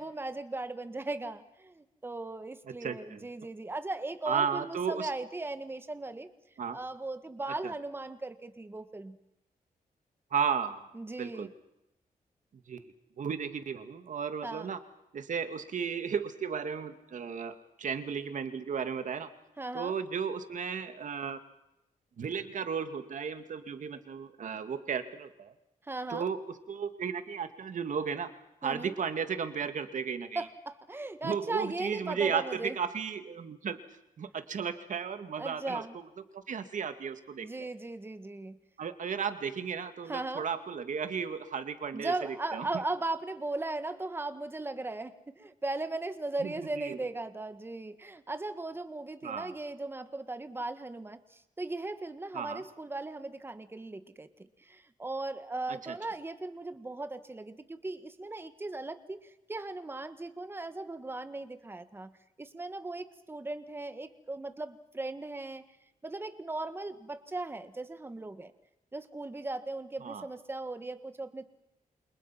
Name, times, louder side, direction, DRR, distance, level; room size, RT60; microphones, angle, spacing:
voice 1, 0.0-6.3 6.7-9.2 10.9-11.5 14.4-14.7 19.6-19.9 25.8-26.3 28.6-29.0 30.3-32.8 35.4-36.0 37.4-38.6 40.1-40.5 41.9-65.6 66.0-68.5 68.9-71.4, right 2 dB, 15° right, 10 dB, 1.6 m, -38 dB
voice 2, 2.8-3.2 4.3-5.1 6.6-6.8 10.3-10.9 11.2-11.5 12.7-12.9 13.2-14.8 15.1-19.3 19.7-21.4 22.2-25.5 26.1-28.3 28.6-30.4 31.2-33.8 34.2-36.1 36.3-37.5 38.8-42.1 42.5-42.7 46.4-47.0 49.2-49.5 52.3-52.6 55.9-56.0 70.0-70.2, right 6 dB, 60° right, 8 dB, 2.3 m, -34 dB
29.0 x 26.5 x 6.0 m, 0.85 s
wide cardioid pair, 180°, 14 cm